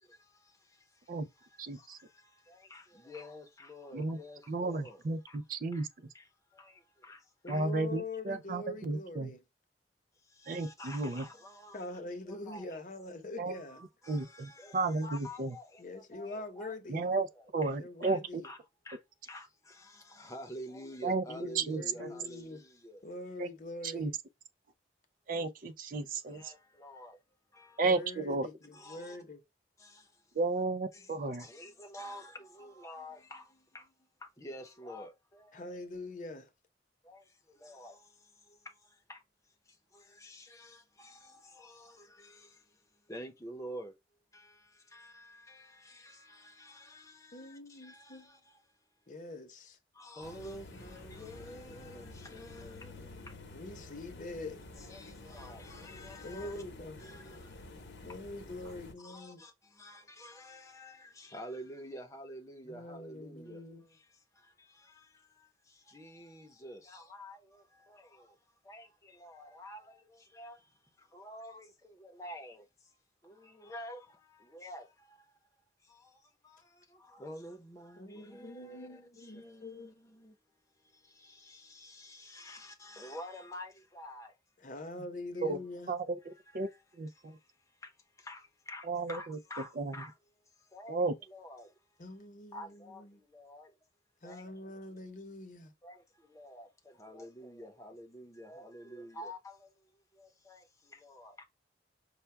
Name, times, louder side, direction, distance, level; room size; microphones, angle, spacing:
voice 1, 1.6-2.0 3.9-4.2 4.5-5.9 7.5-9.3 10.5-11.2 13.4-13.6 14.1-15.5 16.9-17.3 17.5-18.4 21.0-21.2 21.6-22.1 23.4-23.5 23.8-24.1 25.3-26.5 27.8-28.5 30.3-31.5 85.4-85.6 85.9-86.7 87.0-87.4 88.9-89.4 89.8-89.9 90.9-91.1, right 3 dB, 50° right, 0.4 m, -33 dB
voice 2, 2.7-5.0 5.3-5.4 7.1-7.2 7.5-7.6 10.5-11.8 12.3-12.7 13.7-13.8 14.1-15.6 16.1-16.7 18.0-18.2 18.4-18.6 18.9-19.0 19.3-19.5 20.2-23.0 26.4-26.6 26.8-27.2 28.7-29.2 31.4-32.3 32.6-33.4 34.4-35.1 37.1-37.2 37.6-37.9 39.1-39.2 40.2-40.7 41.0-41.1 41.6-41.8 43.1-43.9 44.9-45.1 45.5-45.6 46.6-47.0 47.9-48.0 50.0-53.1 54.8-56.6 57.0-57.2 59.0-59.5 59.8-63.6 65.9-67.4 67.9-68.0 68.7-68.9 69.2-69.8 70.4-70.5 71.1-71.7 72.0-72.6 73.6-74.0 74.5-74.8 77.2-78.9 79.3-79.9 80.2-80.3 81.8-84.3 85.5-85.6 88.3-88.4 88.7-88.8 89.1-90.1 90.7-90.9 91.3-91.7 92.5-93.0 93.3-93.7 94.2-94.4 95.8-96.0 96.4-96.7 97.0-99.5 100.5-100.6 101.0-101.4, equal, 20° left, 0.8 m, -47 dB
voice 3, 7.4-9.4 11.7-13.8 15.8-17.1 17.7-18.5 21.3-22.6 23.0-24.1 27.8-29.4 35.5-36.5 47.3-48.4 49.1-49.8 53.5-54.6 56.2-57.0 58.0-59.4 62.7-63.9 78.0-79.9 84.6-85.9 92.0-93.2 94.2-95.7, left 2 dB, 45° left, 0.8 m, -44 dB
sound 1, 50.2-58.9, left 2 dB, 75° left, 0.8 m, -50 dB
5.6 x 2.2 x 3.3 m
head